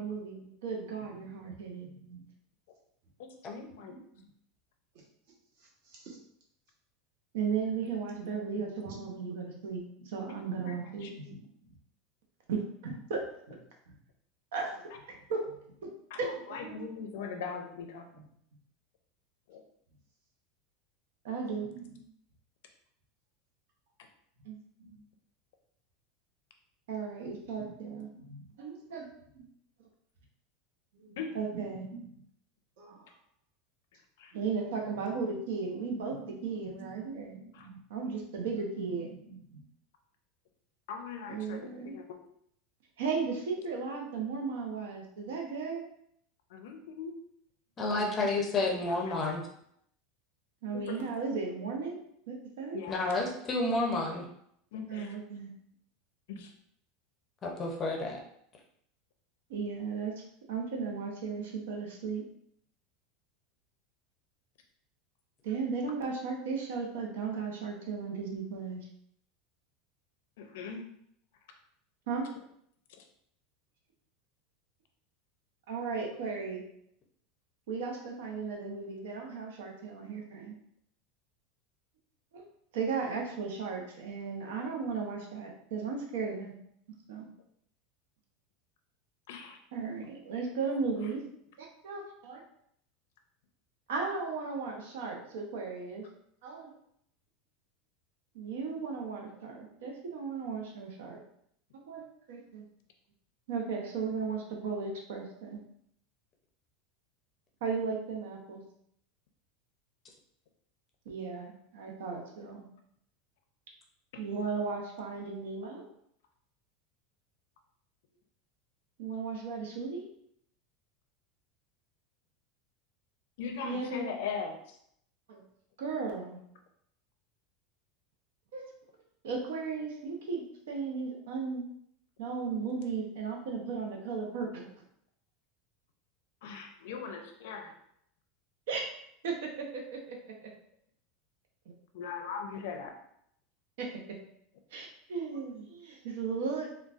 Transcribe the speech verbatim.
movie. Good God, you're hard headed. And then we can watch Beverly Hills tomorrow when you go to sleep. So I'm gonna watch it. Like movies or the dog will be talking. I do. Alright, start there. Okay. We ain't talking about who the kid. We both the kids right here. I'm just the bigger kid. Mm. Hey, The Secret Life of Mormon Wives. Is that good? I like how you said Mormon. I mean, how is it? Mormon? What's it say? No, let's do Mormon. Okay. I prefer that. Yeah, that's. I'm finna watch it when she go to sleep. Damn, they don't got Shark. This show fuck don't got Shark Tale on Disney Plus. Huh? All right, Query. We got to find another movie. They don't have Shark Tale on here, friend. They got actual sharks, and I don't want to watch that because I'm scared of them. So, all right, let's go to movies. I don't want to watch sharks, Aquarius. You want to watch sharks. Jesse don't want to watch no sharks. Okay, so we're gonna watch the Polar Express then. How you like them apples? Yeah, I thought so. You want to watch Finding Nemo? You want to watch Ratatouille? You don't yeah. say the ass. Girl. Aquarius, you keep saying these unknown movies, and I'm gonna put on The Color Purple. You want to scare her. Nah, I'm shut up. Look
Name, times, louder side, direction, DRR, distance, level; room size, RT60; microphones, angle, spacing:
voice 1, 0.0-1.9 7.3-9.8 10.1-11.1 12.5-12.6 14.5-14.8 15.3-15.4 15.8-15.9 16.2-16.9 21.2-21.7 24.4-24.6 26.9-28.1 28.6-29.1 31.3-31.8 34.3-36.2 36.4-37.4 37.9-39.1 41.3-41.9 43.0-45.9 47.9-48.5 50.6-52.0 52.3-52.8 54.9-55.5 59.5-60.2 60.5-62.2 65.4-68.9 72.1-72.3 75.7-76.6 77.7-80.6 82.3-82.4 82.7-86.5 87.1-87.3 89.7-91.2 91.6-92.4 93.9-96.0 96.4-96.7 98.3-101.2 101.7-102.7 103.5-105.6 107.6-108.6 111.1-112.7 114.2-115.8 119.0-120.0 123.6-124.1 125.3-125.4 125.8-126.4 128.5-128.7 129.2-131.6 132.2-134.7 138.7-138.9 139.2-140.5 143.8-144.2 144.7-146.7, right 5 dB, 90° right, 1 dB, 0.7 m, -35 dB
voice 2, 1.0-2.2 3.6-4.3 4.9-5.0 5.6-6.2 8.1-9.0 10.5-11.5 12.8-12.9 13.9-14.0 16.8-17.2 18.1-18.2 21.6-21.9 24.4-24.5 24.8-25.0 27.2-28.5 28.9-29.1 29.3-29.5 30.9-31.2 31.5-32.2 32.8-33.2 34.3-34.4 34.7-35.2 35.6-37.8 38.3-39.6, right 4 dB, 60° right, -3 dB, 1.0 m, -49 dB
voice 3, 3.2-3.9 10.3-10.4 10.6-11.1 16.1-18.1 19.5-19.6 31.2-31.3 34.2-34.3 37.5-37.7 40.9-42.1 46.5-47.1 49.0-49.1 50.7-51.1 52.7-53.2 54.7-55.1 56.3-56.5 65.9-66.0 70.4-70.9 72.9-73.0 89.3-89.6 101.1-101.2 114.1-114.2 115.7-115.8 123.4-124.8 131.2-131.3 136.4-137.7 141.9-142.9, left 6 dB, 70° left, 5 dB, 0.5 m, -40 dB
voice 4, 47.8-49.5 52.9-54.3 57.4-58.2, left 2 dB, 20° left, 0 dB, 0.5 m, -30 dB
3.8 x 2.3 x 2.4 m, 0.70 s
supercardioid pair, 170°, 0 cm